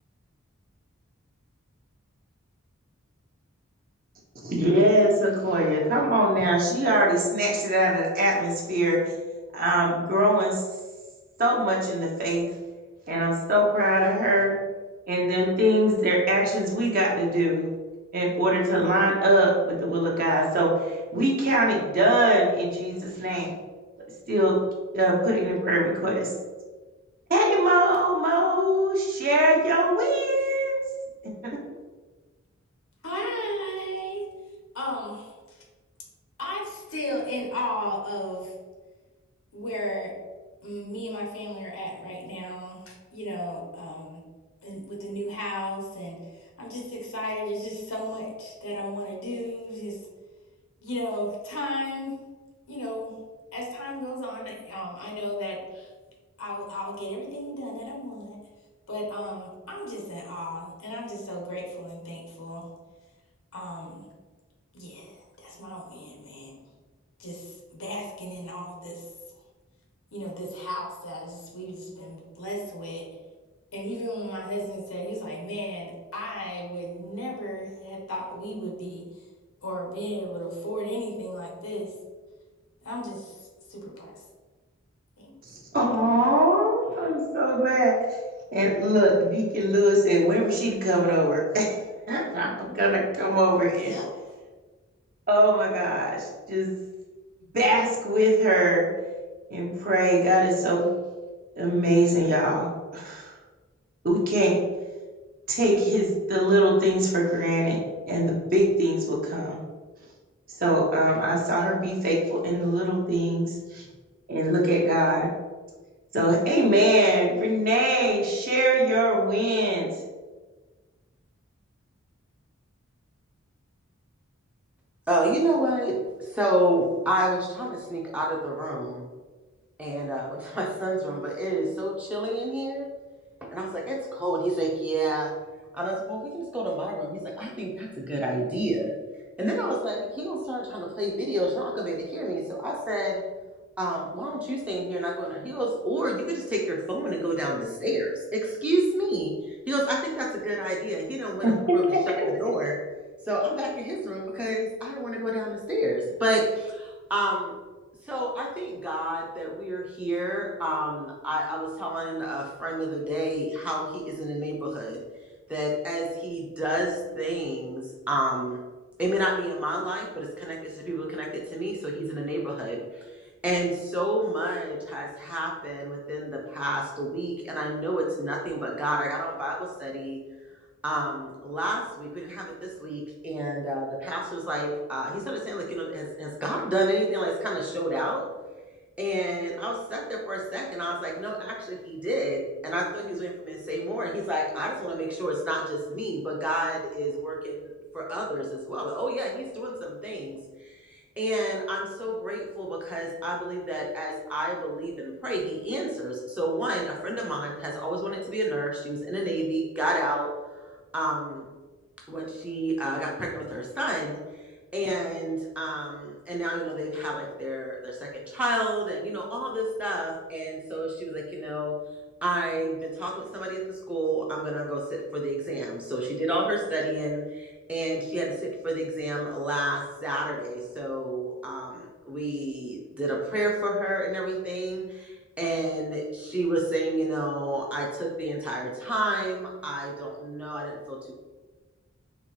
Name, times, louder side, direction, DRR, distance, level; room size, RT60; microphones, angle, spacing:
voice 1, 4.4-9.1 9.5-10.6 11.4-12.4 13.1-14.6 15.1-17.7 18.1-23.5 24.3-24.6 24.9-26.3 27.3-30.8 31.4-31.6 85.5-88.2 88.5-91.8 92.1-93.9 95.3-96.7 97.5-98.9 99.5-100.9 101.6-103.3 104.0-104.6 105.5-107.8 108.1-109.6 110.6-113.9 114.3-115.3 116.1-119.9 151.4-152.3, right 1 dB, 40° right, -2 dB, 0.8 m, -22 dB
voice 2, 33.0-34.3 34.7-35.6 36.4-38.5 39.5-40.2 40.6-44.2 44.6-50.0 50.8-52.2 52.7-53.1 53.5-55.9 56.4-58.4 58.9-62.7 63.5-64.0 64.7-66.6 67.2-69.0 70.1-73.1 73.7-79.1 79.6-81.9 82.8-83.4 83.7-84.2 85.2-85.3 93.7-94.1, equal, 85° left, 0 dB, 1.1 m, -34 dB
voice 3, 125.1-129.0 129.8-132.9 133.4-135.3 135.7-139.0 139.4-143.2 143.8-151.8 152.4-152.8 153.2-157.6 158.0-165.0 165.5-168.6 169.0-180.2 180.8-188.3 189.0-200.4 200.6-211.5 212.1-214.2 214.7-221.7 222.2-241.1, right 1 dB, 5° right, -2 dB, 0.6 m, -30 dB
4.0 x 3.2 x 3.1 m, 1.3 s
head